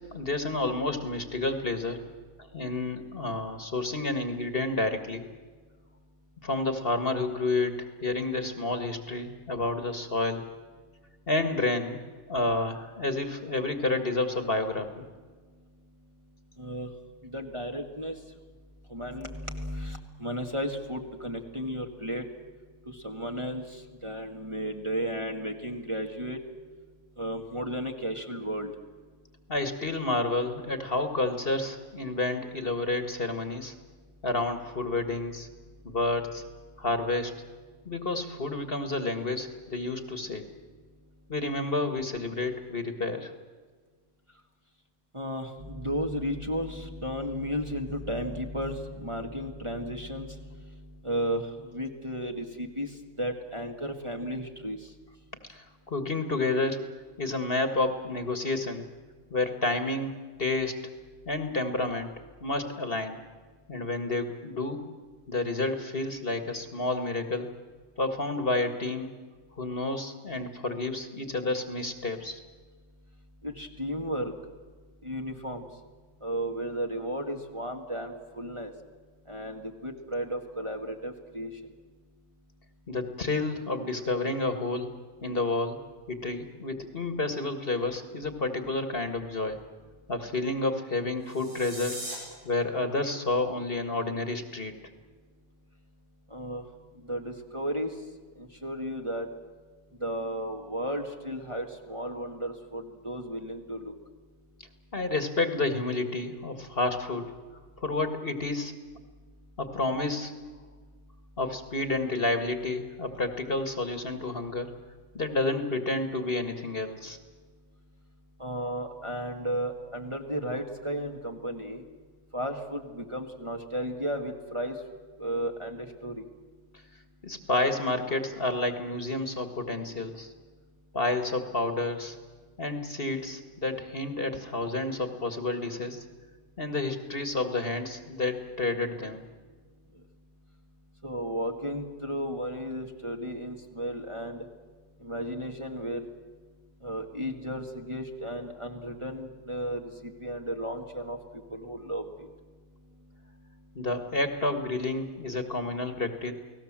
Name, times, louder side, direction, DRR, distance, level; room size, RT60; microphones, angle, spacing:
voice 1, 0.0-2.0 2.5-5.2 6.4-10.5 11.3-12.0 12.3-15.0 29.5-33.7 34.2-35.5 35.8-36.5 36.8-37.3 37.9-40.5 41.3-43.3 55.5-56.9 57.2-58.9 59.3-60.8 61.3-62.1 62.4-63.2 63.7-64.8 65.3-67.5 68.0-69.1 69.6-72.4 82.9-84.9 85.2-85.8 86.1-89.6 90.1-92.0 92.4-94.8 104.9-107.3 107.8-108.7 109.6-110.3 111.4-114.7 115.1-117.2 127.2-130.3 130.9-132.2 132.6-136.0 136.6-139.2 153.8-156.3, left 2 dB, 40° left, 8 dB, 1.9 m, -30 dB
voice 2, 16.6-16.9 17.2-18.1 18.9-22.2 22.9-26.4 27.2-28.7 45.1-50.6 51.0-52.9 53.2-54.8 73.4-74.3 75.0-75.7 76.2-78.7 79.3-81.5 96.3-96.6 97.1-97.9 98.4-99.3 100.0-103.9 118.4-121.8 122.3-124.8 125.2-126.2 141.0-144.5 145.0-146.1 146.8-151.2 151.5-152.3, equal, 20° right, 2 dB, 1.7 m, -34 dB
sound 1, 91.2-92.2, right 1 dB, 75° right, 8.1 m, -39 dB
30.0 x 19.0 x 7.4 m, 1.5 s
omnidirectional pair, 1.6 m